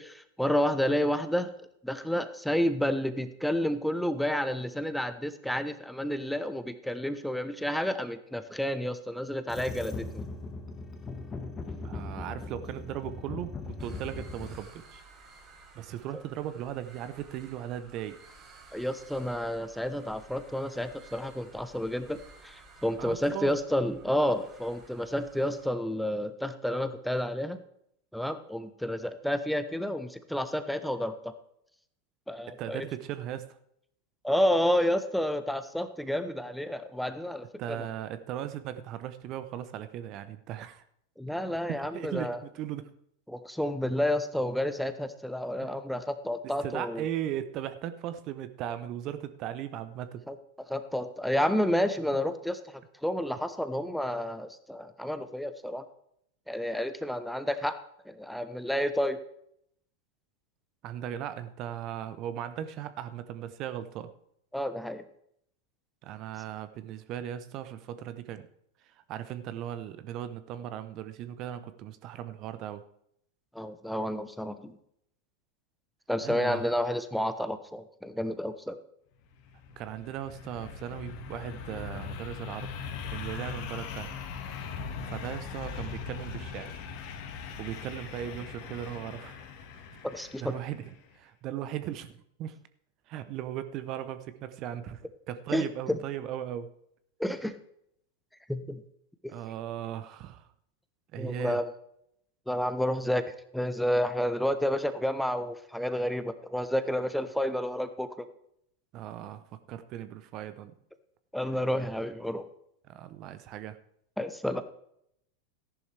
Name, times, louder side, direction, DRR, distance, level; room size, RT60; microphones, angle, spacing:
voice 1, 0.0-1.5 1.8-10.3 18.7-22.2 22.4-27.6 28.1-31.3 32.3-32.9 34.2-37.9 41.2-42.4 43.3-47.0 50.3-50.4 50.7-55.8 56.5-57.8 58.1-59.2 64.5-65.0 73.5-74.8 76.1-78.8 90.0-90.5 95.5-96.0 97.2-97.6 98.5-98.8 99.2-99.3 101.2-101.7 102.5-103.2 103.5-108.3 111.3-112.5 114.2-114.6, equal, ahead, 11 dB, 0.9 m, -30 dB
sound 1, 9.5-14.6, left 3 dB, 25° left, 1.4 m, -39 dB
voice 2, 11.8-15.0 15.7-18.2 23.0-23.6 32.6-33.5 37.6-40.8 41.7-42.9 45.6-45.7 46.4-50.2 60.8-64.1 66.0-68.4 68.8-72.8 76.2-76.8 79.8-82.7 83.1-84.1 85.1-86.8 87.6-89.4 90.4-92.6 93.1-96.7 99.3-100.5 101.1-101.6 108.9-110.7 112.9-113.8, right 11 dB, 45° right, 12 dB, 0.8 m, -38 dB
sound 2, 13.8-25.7, right 2 dB, 25° right, 5.2 m, -54 dB
sound 3, 79.3-91.0, left 6 dB, 50° left, 1.7 m, -40 dB
14.0 x 11.0 x 3.4 m, 0.72 s
figure-of-eight pair, 90°, 0 cm